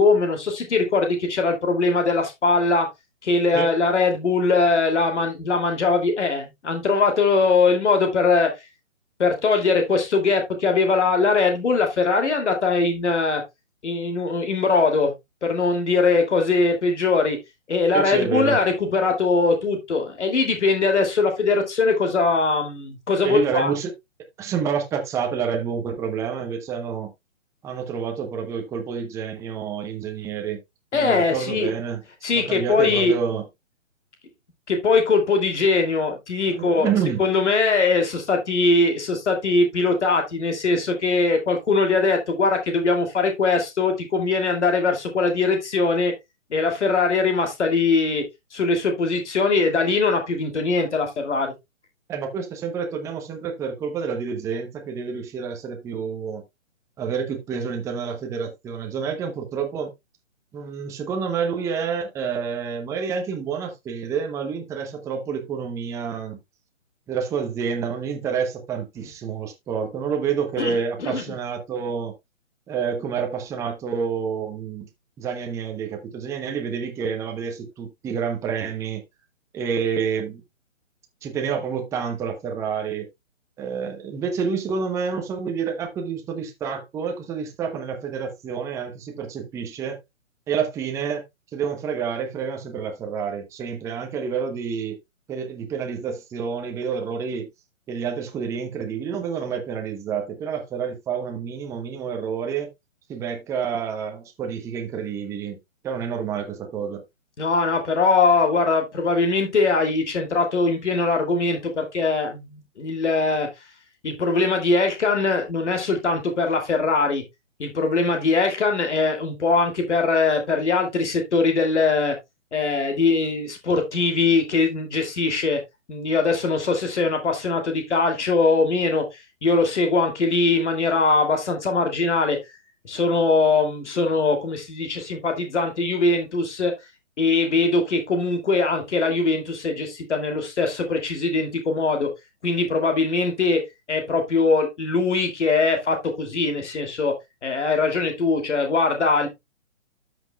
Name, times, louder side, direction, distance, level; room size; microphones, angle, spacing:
voice 1, 0.0-2.9 3.2-8.5 9.2-13.4 13.8-15.1 15.4-17.4 17.7-23.7 30.9-31.7 32.2-33.1 34.7-36.9 37.2-46.1 46.5-48.2 48.5-51.5 70.6-71.3 107.4-113.5 114.0-117.2 117.6-122.2 122.5-125.6 125.9-129.1 129.4-132.4 132.8-136.7 137.2-142.1 142.4-143.6 143.9-147.2 147.4-149.3, left 4 dB, 60° left, 3.0 m, -21 dB
voice 2, 17.9-18.6 23.2-23.9 24.4-27.1 27.6-30.6 30.9-32.0 32.3-33.4 36.5-37.2 52.1-56.4 57.0-59.9 60.5-66.4 67.1-72.1 72.7-74.9 75.2-79.0 79.5-80.4 81.2-83.1 83.6-90.0 90.5-91.2 91.5-95.0 95.3-97.5 97.9-102.7 103.1-105.6 105.8-107.0, right 6 dB, 10° right, 0.9 m, -28 dB
12.5 x 6.1 x 2.3 m
figure-of-eight pair, 140°, 39 cm